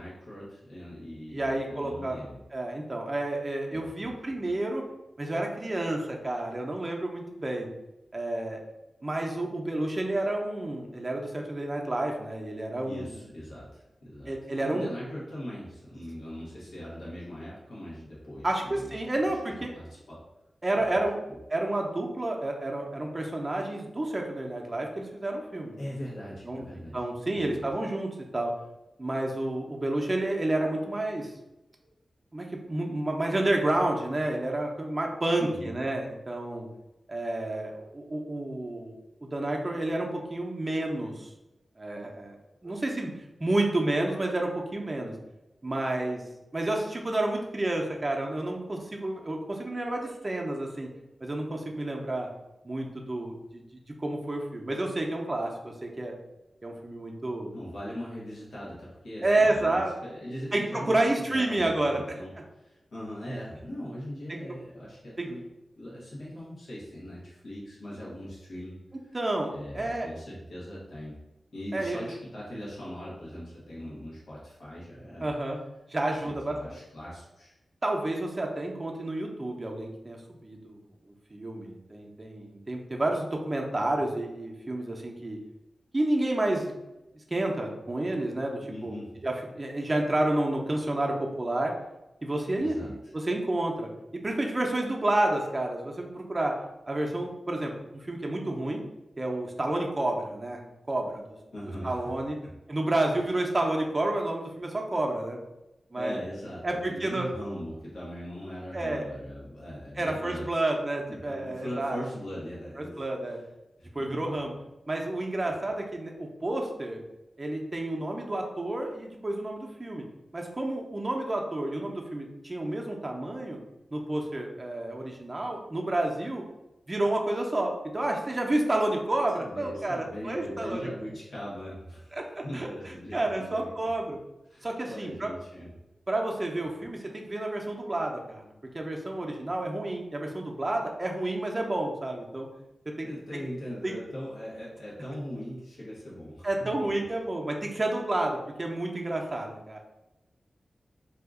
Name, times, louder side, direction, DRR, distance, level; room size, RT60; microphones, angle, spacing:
voice 1, 0.0-2.4 3.7-4.5 12.8-14.4 14.6-18.9 19.2-20.2 20.7-21.0 21.3-21.4 25.8-27.0 27.3-27.7 35.4-35.7 57.5-65.5 65.8-68.8 69.5-71.2 71.5-75.3 76.1-77.5 88.7-89.1 92.6-92.9 101.5-102.1 102.4-102.6 103.1-103.2 105.9-110.6 111.1-113.4 113.8-114.3 129.3-133.9 134.5-135.7 143.0-146.7, equal, 85° left, -7 dB, 1.1 m, -40 dB
voice 2, 1.3-2.2 2.5-4.8 5.2-7.7 8.1-8.6 9.0-13.2 14.3-14.9 18.4-19.7 20.6-21.2 21.5-25.8 26.5-28.5 29.0-31.3 32.3-36.7 37.1-41.3 41.8-42.4 42.6-43.1 43.4-45.1 45.6-46.2 46.5-50.9 51.2-52.3 52.6-53.6 54.0-56.1 56.6-57.5 59.2-59.9 60.5-62.0 64.3-64.4 65.2-65.3 69.1-70.1 71.7-72.1 75.2-75.6 75.9-76.8 77.8-80.8 81.3-85.4 85.9-86.7 87.3-89.0 89.2-91.7 92.2-96.5 96.9-98.8 99.2-100.6 100.9-101.4 101.8-102.4 102.7-105.4 105.9-106.2 106.6-107.3 108.7-109.0 110.0-112.0 112.8-113.4 113.9-114.5 114.9-117.0 117.4-120.0 120.3-123.6 123.9-126.4 126.9-130.9 132.1-132.2 132.5-134.2 134.6-135.3 136.1-138.5 138.7-142.5 143.0-143.1 143.8-143.9 146.4-149.8, right 1 dB, 30° right, 1 dB, 0.5 m, -30 dB
2.7 x 2.4 x 3.6 m, 0.97 s
wide cardioid pair, 85°, 0 cm